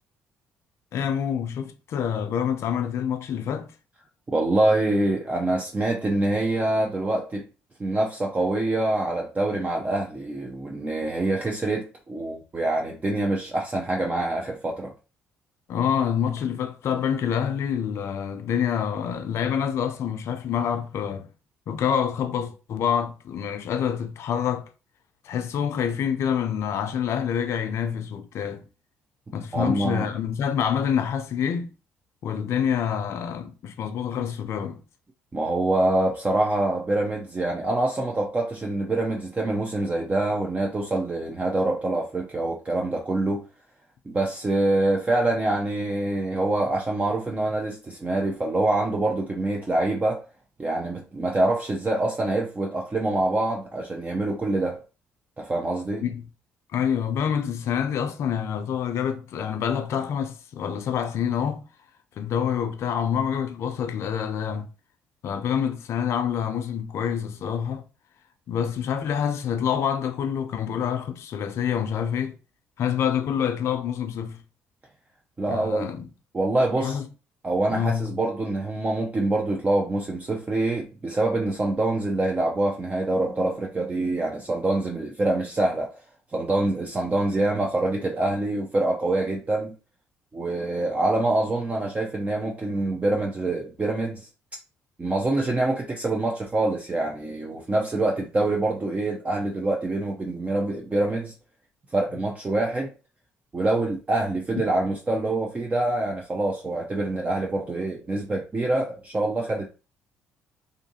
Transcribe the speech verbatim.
ايه يا مو شفت آه، بيراميدز عملت ايه الماتش اللي فات؟ والله انا سمعت ان هي دلوقتي في منافسة قوية على الدوري مع الاهلي وان هي خسرت ويعني الدنيا مش احسن حاجة معاها اخر فترة. اه الماتش اللي فات بتاع البنك الاهلي ال- الدنيا اللعيبه نازله اصلا مش عارف الملعب، آه، ركبها بتخبط في بعض مش قادره تتحرك. تحسهم خايفين كده من عشان الاهلي رجع ينافس وبتاع. ما تفهمش هما من ساعه ما عماد النحاس جه والدنيا مش مظبوطه خالص في بيراميدز. ما هو بصراحة بيراميدز يعني انا اصلا ما توقعتش ان بيراميدز تعمل موسم زي ده وان هي توصل لنهائي دوري ابطال افريقيا والكلام ده كله. بس آه، فعلا يعني هو عشان معروف ان هو نادي استثماري فاللي هو عنده برضو كمية لعيبة. يعني بت- ما تعرفش ازاي اصلا عرفوا يتأقلموا مع بعض عشان يعملوا كل ده. انت فاهم قصدي؟ ايوه بيراميدز السنه دي اصلا يعني يعتبر جابت يعني بقالها بتاع خمس ولا سبع سنين اهو في الدوري وبتاع، عمرها ما جابت وصلت للاداء ده يعني. فبيراميدز السنه دي عامله موسم كويس الصراحه، بس مش عارف ليه حاسس هيطلعوا بعد ده كله، كانوا بيقولوا هياخدوا الثلاثيه ومش عارف ايه. حاسس بعد ده كله هيطلعوا بموسم صفر. لا وال... آه، والله حاسس. بص. او انا حاسس اه برضو ان هما ممكن برضو يطلعوا بموسم صفري بسبب ان صن داونز اللي هيلعبوها في نهائي دوري ابطال افريقيا دي. يعني صن داونز فرقة مش سهلة. صن داونز صن داونز ياما خرجت الاهلي وفرقة قوية جدا. وعلى ما اظن انا شايف ان هي ممكن بيراميدز بيراميدز ما اظنش ان هي ممكن تكسب الماتش خالص يعني. وفي نفس الوقت الدوري برضو ايه الاهلي دلوقتي بينه وبين ميرا- بيراميدز فرق ماتش واحد. ولو الاهلي فضل على المستوى اللي هو فيه ده يعني خلاص هو اعتبر ان الاهلي برضو ايه بنسبة كبيرة ان شاء الله خدت.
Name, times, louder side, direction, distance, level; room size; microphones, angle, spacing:
voice 1, 0.9-3.7 15.7-21.3 21.7-24.6 25.2-28.6 29.3-31.7 32.2-34.8 56.0-56.3 56.7-61.6 62.2-64.7 65.2-67.8 68.5-72.4 72.8-74.4 75.5-76.1 76.8-77.1 77.7-78.1, left 8 dB, 65° left, 0.4 m, -27 dB
voice 2, 4.3-7.5 7.8-14.9 29.5-30.1 35.3-43.4 44.1-50.2 50.6-54.8 55.4-56.0 75.4-75.9 76.3-77.0 77.4-85.9 86.3-89.7 90.3-94.3 95.0-101.3 101.9-102.9 103.5-109.7, right 2 dB, 25° right, 0.5 m, -25 dB
2.6 x 2.4 x 2.7 m
supercardioid pair, 65°, 5 cm